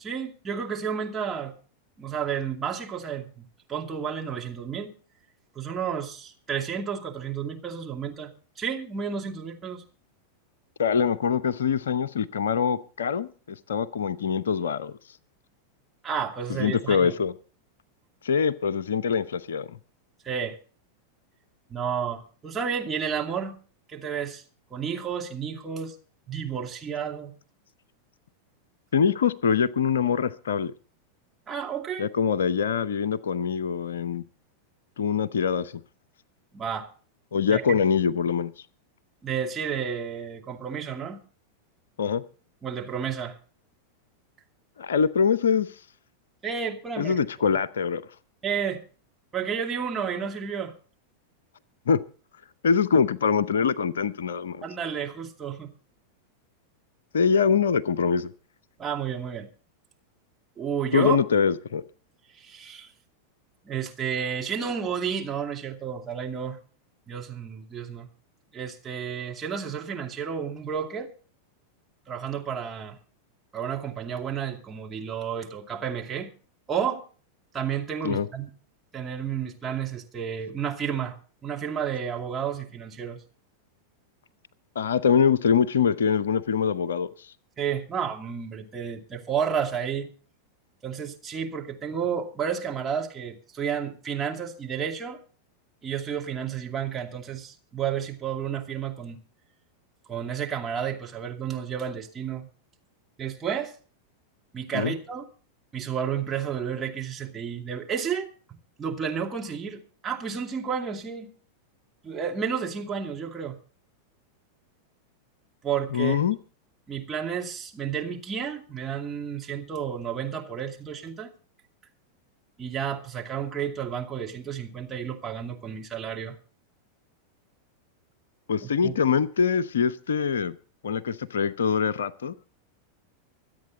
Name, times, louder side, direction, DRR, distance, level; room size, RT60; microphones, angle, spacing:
voice 1, 0.0-1.5 2.0-4.9 5.5-9.8 16.0-17.1 20.2-20.6 21.7-23.6 23.9-24.4 24.7-25.9 26.3-27.3 31.5-32.1 36.5-36.9 37.5-37.8 39.2-41.2 42.6-43.3 46.4-47.2 48.4-48.8 49.3-50.7 54.6-55.7 58.8-59.5 60.6-61.2 62.4-62.9 63.6-66.6 67.1-68.1 68.5-71.1 72.1-73.0 73.5-76.3 76.7-77.0 77.5-78.5 78.9-81.2 81.4-83.2 87.6-90.1 90.8-95.2 95.8-99.2 100.1-102.5 103.2-103.7 104.5-105.3 105.7-108.3 108.8-111.3 112.0-113.6 115.6-116.2 116.9-121.3 122.6-126.4 128.6-128.9, right 7 dB, 20° right, 1 dB, 2.6 m, -31 dB
voice 2, 10.8-14.9 16.5-17.3 18.2-19.8 28.9-30.7 32.0-34.2 35.0-35.8 37.3-38.5 42.0-42.2 44.8-45.7 47.0-48.0 51.9-52.0 52.6-54.6 57.1-58.3 60.9-61.8 78.0-78.3 84.8-87.3 104.7-105.0 115.9-116.4 128.5-130.6 130.8-132.3, left 6 dB, 65° left, 17 dB, 0.6 m, -24 dB
25.0 x 8.4 x 4.0 m, 0.40 s
figure-of-eight pair, 90°, 0 cm